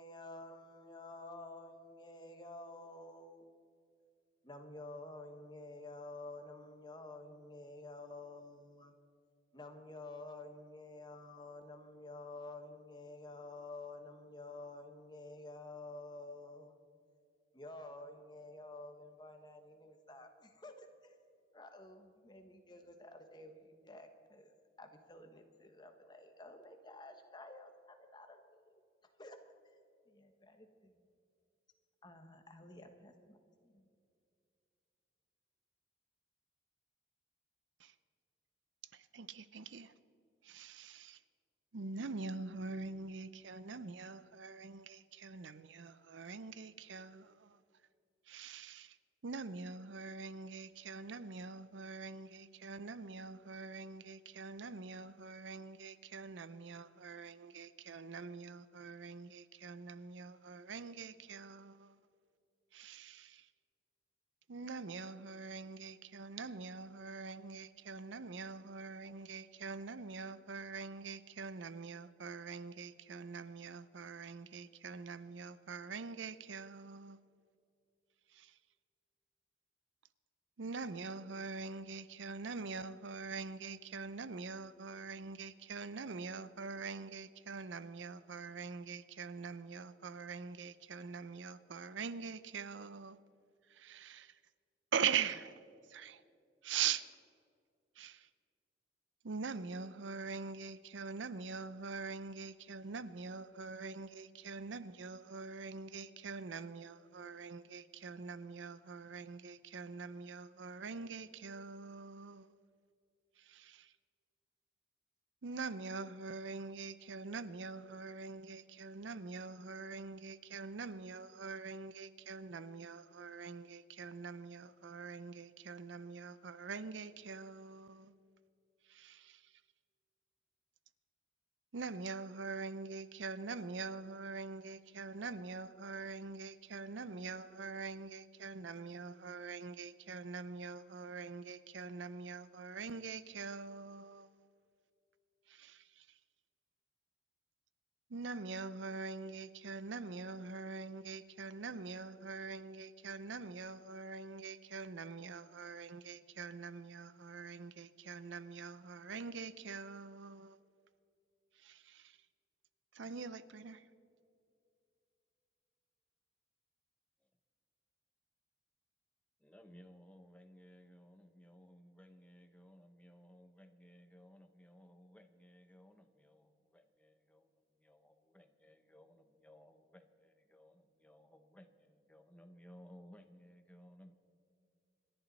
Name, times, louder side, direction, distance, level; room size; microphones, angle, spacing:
voice 1, 0.0-3.5 4.4-8.9 9.5-16.8 17.5-21.2 21.5-28.7 29.0-29.4 30.0-31.0 32.0-33.4 33.6-33.9, left 2 dB, 25° left, 1.2 m, -51 dB
voice 2, 38.9-39.9 40.4-41.2 41.7-47.6 48.3-49.0 49.2-62.0 62.7-63.5 64.5-77.2 78.3-78.6 80.6-93.2 93.7-94.4 94.9-95.6 95.9-96.2 96.6-97.1 98.0-98.3 99.2-112.5 113.4-113.9 115.4-128.1 128.8-129.5 131.7-144.4 145.5-146.2 148.1-160.6 161.6-162.2 162.9-163.9, right 5 dB, 80° right, 0.6 m, -44 dB
voice 3, 169.4-184.1, equal, 5° left, 0.7 m, -60 dB
27.0 x 11.5 x 4.1 m
head